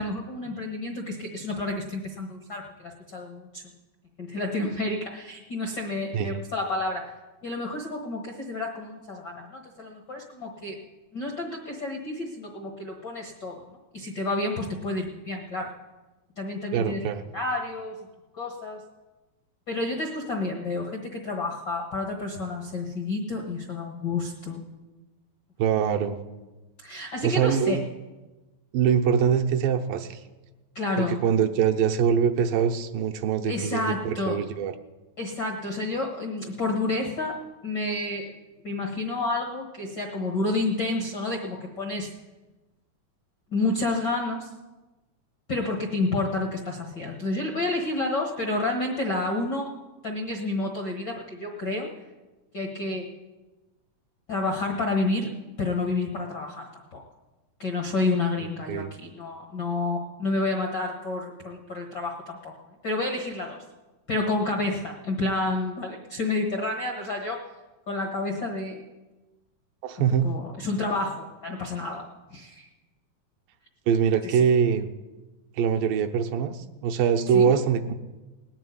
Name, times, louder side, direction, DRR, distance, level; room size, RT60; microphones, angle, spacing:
voice 1, 0.0-3.6 4.2-7.1 7.4-10.8 11.1-15.7 16.4-17.0 17.3-18.0 18.3-18.8 19.7-24.6 26.8-27.8 30.7-31.2 33.5-34.4 35.2-37.4 37.6-38.3 38.6-42.1 43.5-44.5 45.5-49.7 50.0-51.9 52.5-53.1 54.3-55.3 55.6-56.6 56.9-57.0 57.6-63.6 64.1-67.4 67.9-68.8 70.2-72.7 74.2-74.4 77.3-77.5, left 2 dB, 60° left, 1 dB, 1.1 m, -30 dB
voice 2, 16.7-17.2 25.6-26.2 27.2-27.8 28.7-30.2 31.0-34.7 58.7-59.0 69.8-70.3 73.9-74.9 75.6-77.9, right 7 dB, 85° right, 5 dB, 2.5 m, -23 dB
19.0 x 6.5 x 9.4 m, 1.2 s
omnidirectional pair, 4.1 m